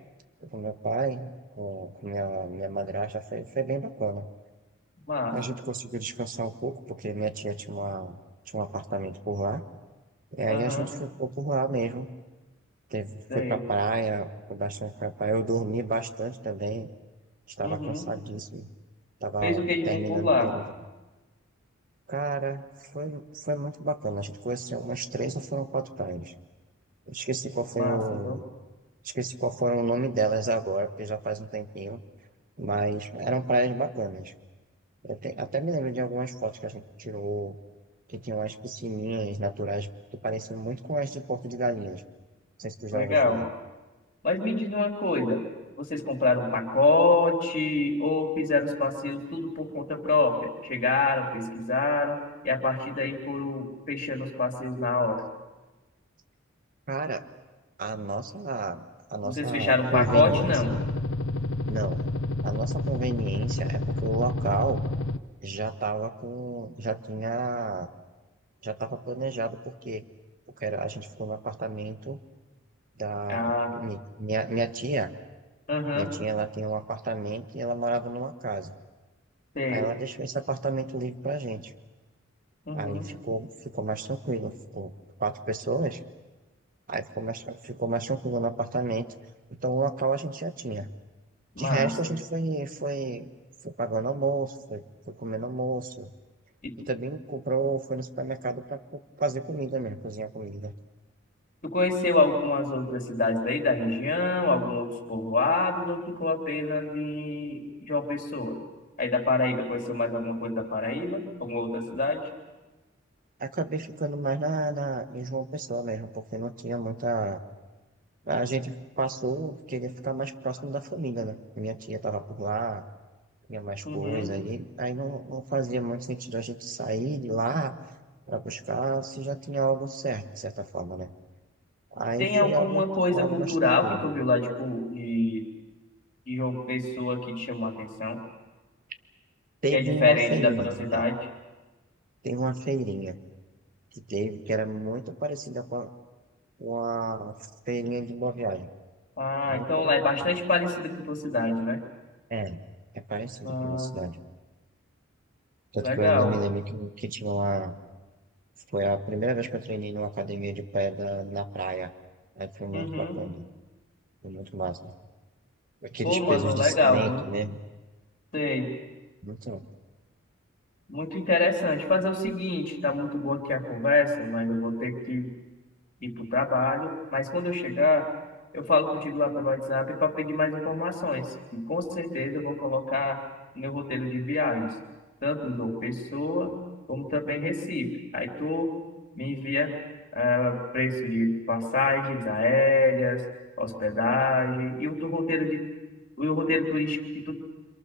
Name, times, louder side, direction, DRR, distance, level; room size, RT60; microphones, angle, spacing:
voice 1, 0.4-4.3 5.3-8.2 8.5-9.6 10.3-12.1 12.9-16.9 17.6-18.7 19.2-20.6 22.1-22.6 22.9-26.3 27.1-28.4 29.0-32.0 32.6-34.3 35.0-37.6 38.1-42.0 42.6-43.5 56.9-57.2 57.8-60.5 61.7-62.0 62.4-64.8 65.4-67.9 68.6-69.6 69.8-70.0 70.6-72.2 73.0-75.1 75.9-78.7 79.7-81.7 82.7-84.9 85.2-86.0 86.9-89.1 89.6-90.9 91.6-93.3 93.6-96.1 96.9-100.7 113.4-117.4 118.2-122.8 123.5-127.7 128.3-131.1 131.9-132.8 133.1-133.9 139.6-141.0 142.2-143.1 144.1-145.9 146.6-147.3 147.7-148.7 149.5-149.9 152.3-152.6 152.9-154.2 155.7-157.8 158.7-161.9 162.4-163.4 164.2-164.9 165.8-167.6 169.2-169.7, right 2 dB, 40° right, 11 dB, 1.3 m, -30 dB
voice 2, 5.1-5.4 10.5-10.9 13.3-13.6 17.6-18.1 19.4-20.5 27.7-28.4 42.9-43.4 44.2-45.4 45.8-52.2 52.4-55.2 59.2-60.7 73.3-73.7 75.7-76.1 79.5-79.8 82.7-83.1 91.6-92.1 96.6-96.7 101.6-108.6 109.0-112.3 123.8-124.3 132.2-135.5 136.3-138.2 139.7-141.2 149.2-151.8 153.4-153.9 155.8-156.3 162.7-163.2 166.0-167.3 168.3-168.7 170.9-175.3 176.0-178.1 178.5-183.2 183.5-184.7 185.2-186.6 186.9-188.7 189.1-189.7 190.1-193.2 193.6-195.7 196.2-197.4, left 2 dB, 40° left, 3 dB, 3.6 m, -26 dB
sound 1, 59.9-65.2, left 2 dB, 80° left, 1.0 m, -29 dB
27.5 x 26.5 x 6.9 m, 1.1 s
head